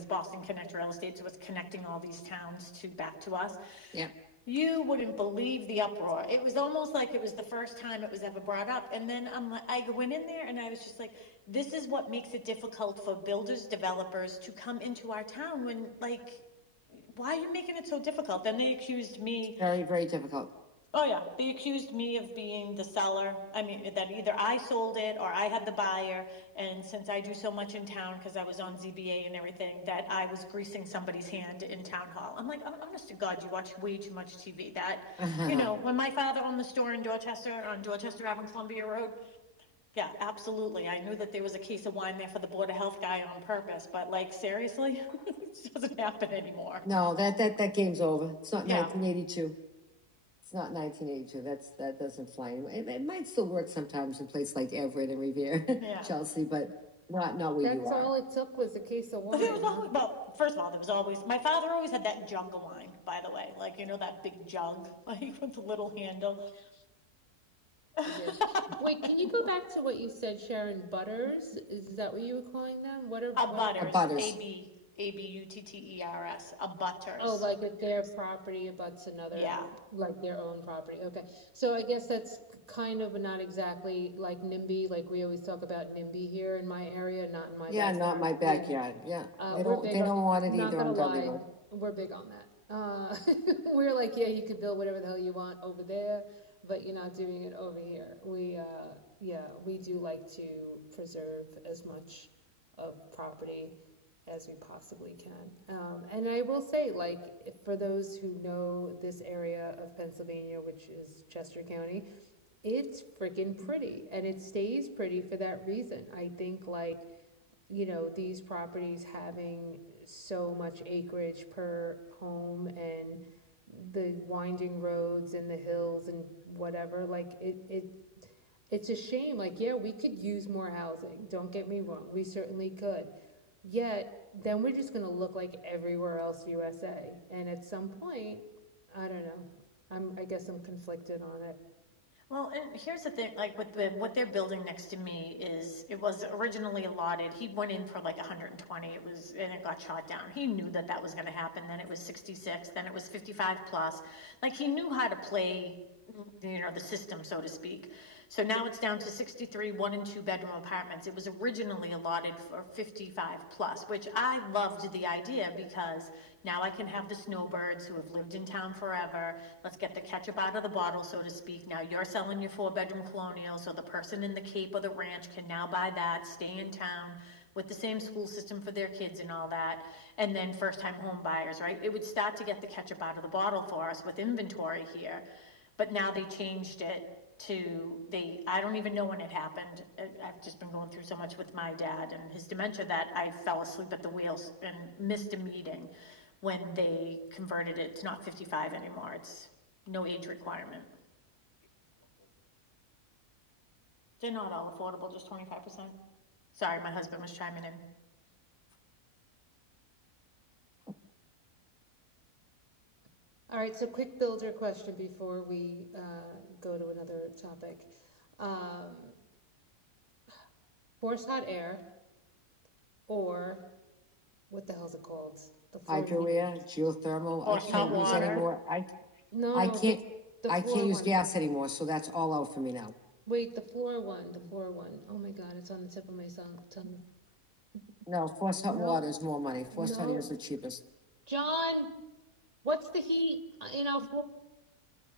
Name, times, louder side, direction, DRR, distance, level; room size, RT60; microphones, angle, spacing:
voice 1, 0.0-4.0 4.5-16.4 16.9-19.6 20.9-39.1 39.9-46.8 48.7-48.9 55.8-56.1 59.3-60.1 60.4-66.7 67.9-68.8 69.4-69.5 73.4-74.6 75.0-77.3 79.3-79.7 142.3-155.7 156.1-187.0 187.4-199.5 199.9-200.8 204.2-205.9 206.6-207.8 227.5-228.4, left 3 dB, 75° left, 5 dB, 2.8 m, -35 dB
voice 2, 19.6-20.5 35.2-35.7 46.8-49.5 50.5-56.7 57.1-58.0 73.8-74.3 87.7-91.4 113.6-113.7 225.9-228.8 229.5-230.0 230.5-232.9 234.4-234.5 238.1-240.8, left 2 dB, 5° right, 8 dB, 0.9 m, -32 dB
voice 3, 57.6-59.8 68.2-68.3 68.8-73.7 77.2-79.5 79.9-88.7 89.4-90.1 90.5-91.4 91.7-96.3 96.6-102.3 102.8-103.7 104.3-107.2 107.6-112.1 112.6-117.0 117.7-123.2 123.7-127.9 128.7-133.1 133.6-138.4 138.9-139.5 139.9-141.5 213.5-217.7 218.4-219.1 220.3-220.5 221.0-221.8 223.1-223.6 224.5-225.5 225.9-226.4 227.7-228.3 229.3-229.9 230.4-231.1 233.3-237.0 238.7-239.0 239.7-240.2 241.3-241.9 242.6-244.2, right 1 dB, 25° right, 6 dB, 1.7 m, -35 dB
28.5 x 25.5 x 7.0 m, 1.0 s
omnidirectional pair, 1.6 m